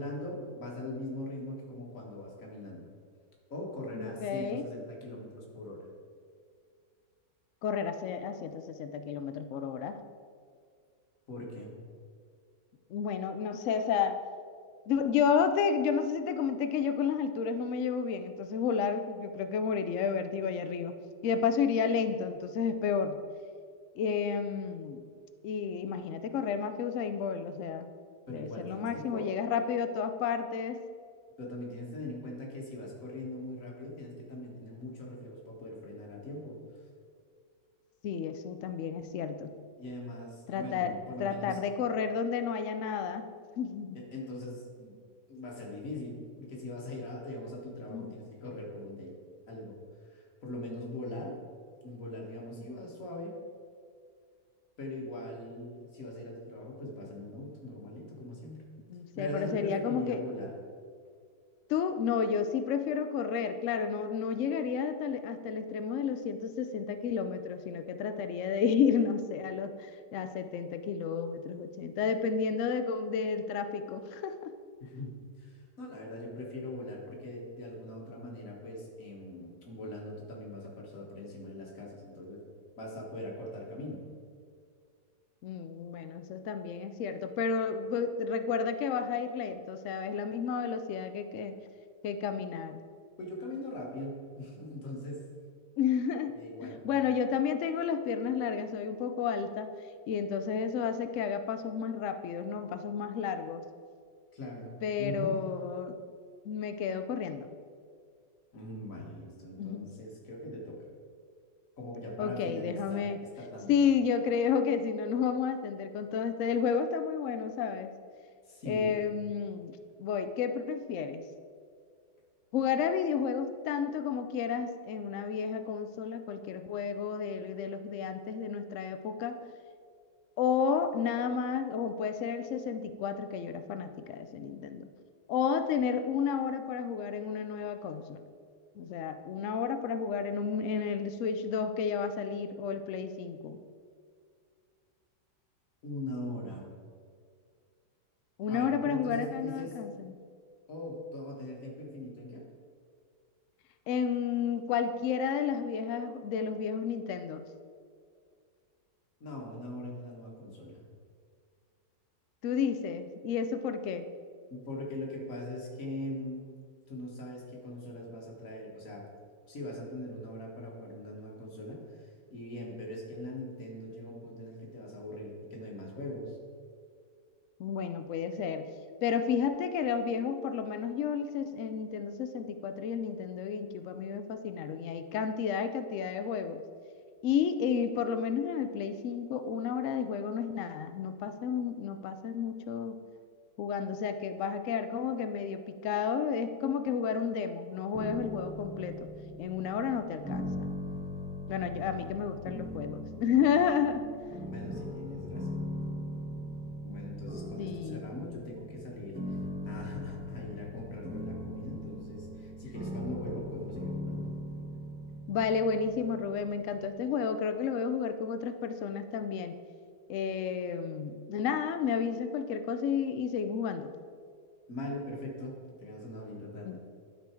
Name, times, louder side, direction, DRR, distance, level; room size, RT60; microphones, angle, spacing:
voice 1, 0.0-2.8 3.5-5.8 11.3-11.7 28.3-29.3 31.4-36.6 39.8-41.6 43.9-44.9 45.3-49.2 49.5-49.8 50.1-51.4 51.8-53.4 54.8-58.6 59.1-60.5 74.8-82.4 82.8-84.0 93.2-95.2 96.4-96.8 104.3-105.4 108.5-110.8 111.8-113.1 113.4-113.8 118.5-118.9 145.8-146.6 148.5-149.8 150.7-152.4 159.2-160.8 164.5-166.4 166.9-169.0 169.4-176.4 201.8-202.1 204.5-205.7 206.8-209.4 209.6-214.3 224.7-225.5 225.8-226.8, left 1 dB, 50° left, -1 dB, 1.8 m, -41 dB
voice 2, 3.9-4.7 7.6-10.0 12.9-14.2 14.9-20.9 21.2-23.2 24.0-25.0 25.4-27.9 28.3-30.8 38.0-39.6 40.5-40.9 41.2-43.3 43.6-44.0 47.9-48.1 58.9-60.2 61.7-74.5 85.4-91.6 92.0-92.8 95.8-99.7 100.1-103.6 104.8-105.9 106.4-107.5 109.6-109.9 112.2-113.2 113.7-117.9 118.7-121.2 122.5-129.4 130.4-134.9 135.3-138.2 138.8-143.6 148.4-150.1 153.9-157.4 162.4-164.1 177.6-178.7 179.0-186.6 187.2-193.0 193.6-199.0 199.4-200.7 201.5-204.0 207.6-208.0 215.3-219.6 220.1-223.9 226.6-226.8, left 7 dB, 90° left, 9 dB, 0.6 m, -31 dB
Music Creepy piano loop, 197.9-216.9, left 1 dB, 5° right, 0.9 m, -40 dB
12.0 x 4.7 x 4.5 m, 2.1 s
omnidirectional pair, 1.9 m